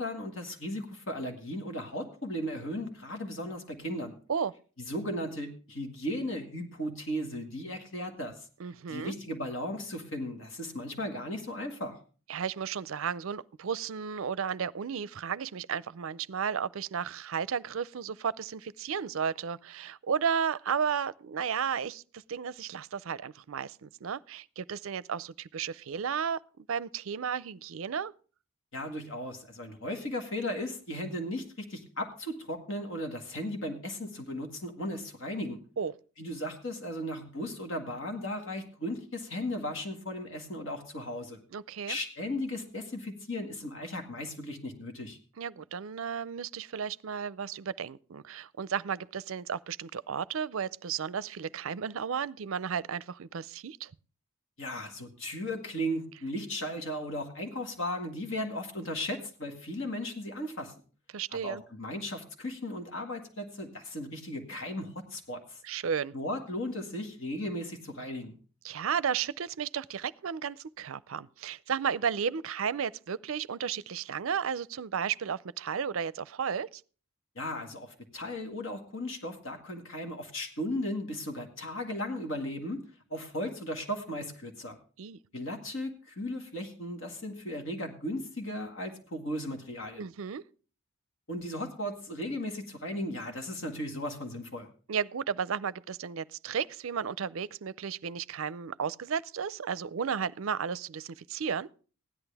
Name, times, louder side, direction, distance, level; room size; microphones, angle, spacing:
voice 1, 0.0-4.2 4.9-8.5 8.9-12.0 28.7-35.6 36.2-41.4 41.9-45.2 54.6-60.7 61.4-65.6 66.1-68.4 77.4-82.8 83.1-84.8 85.3-90.1 91.3-94.7, left 1 dB, 60° left, 1.9 m, -36 dB
voice 2, 8.6-9.1 12.3-28.1 35.8-35.9 41.5-42.0 45.4-53.9 61.1-61.6 65.6-66.1 68.6-76.8 85.0-85.2 90.0-90.4 94.9-101.7, right 7 dB, 70° right, 0.5 m, -33 dB
16.0 x 11.0 x 3.4 m
head